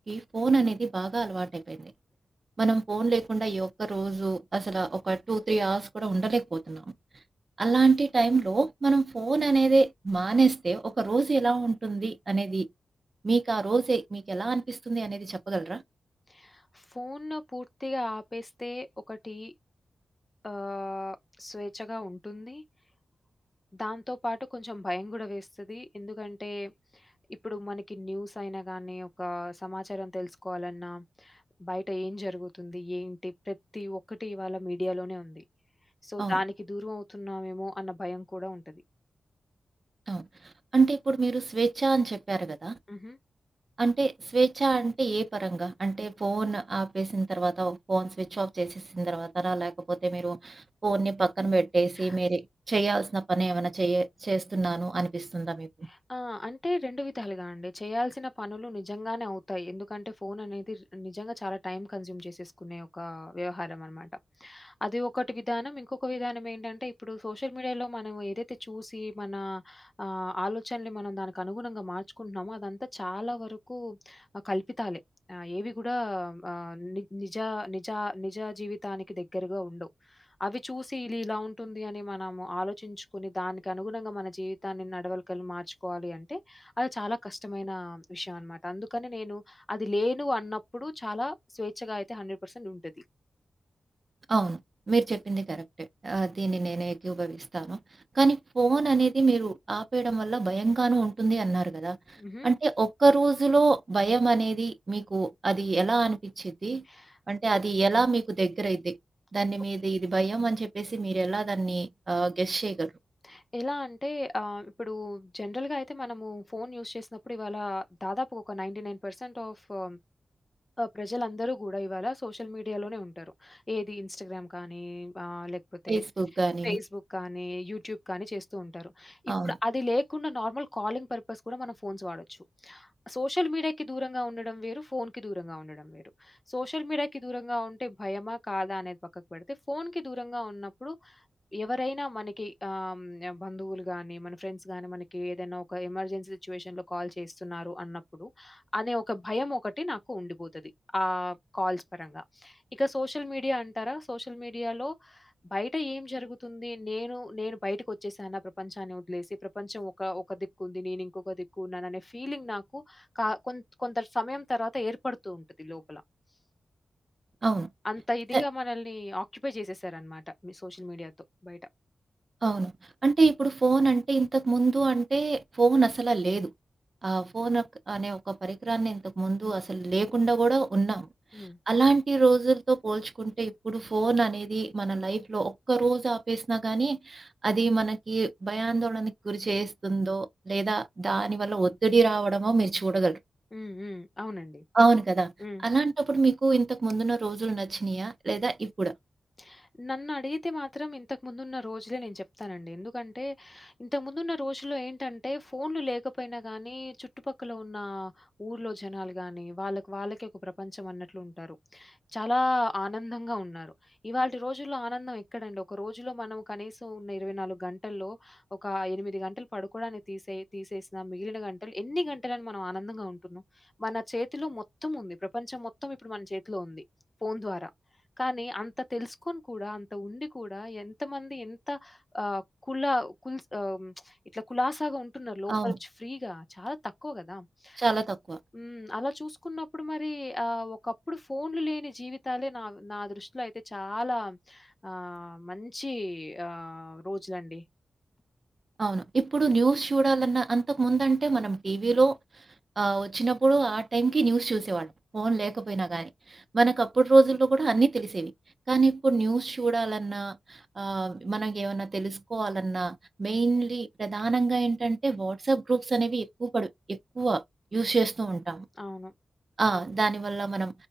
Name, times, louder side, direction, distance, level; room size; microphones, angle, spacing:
voice 1, 0.1-1.9 2.6-6.8 7.6-12.7 13.2-15.8 36.2-36.4 40.1-40.2 40.7-42.8 43.8-55.7 94.3-94.6 94.9-97.8 98.1-102.2 102.4-106.8 107.3-109.0 109.3-112.9 125.9-126.8 129.3-129.5 167.4-167.7 168.3-168.4 172.4-172.7 173.0-176.5 177.0-181.1 181.3-193.2 194.7-195.3 195.6-198.9 235.5-235.8 237.8-238.4 248.8-252.2 252.8-258.3 258.7-267.4 267.7-268.6 269.6-270.7, right 3 dB, 50° right, 0.7 m, -26 dB
voice 2, 16.3-19.5 20.4-22.6 23.7-27.1 27.4-35.4 36.0-38.6 42.9-43.2 52.0-52.2 55.8-64.1 64.4-75.0 75.3-92.9 102.2-102.5 106.9-107.2 113.2-120.0 120.8-126.0 126.6-132.4 132.6-141.2 141.5-150.6 150.9-166.0 167.8-171.1 171.4-171.6 181.3-181.6 193.5-194.6 195.4-195.6 199.4-213.7 214.0-226.8 227.2-227.7 228.2-237.8 238.5-247.6 268.8-269.1, left 1 dB, 30° left, 0.8 m, -35 dB
4.2 x 2.7 x 2.2 m
cardioid pair, 50°, 0 cm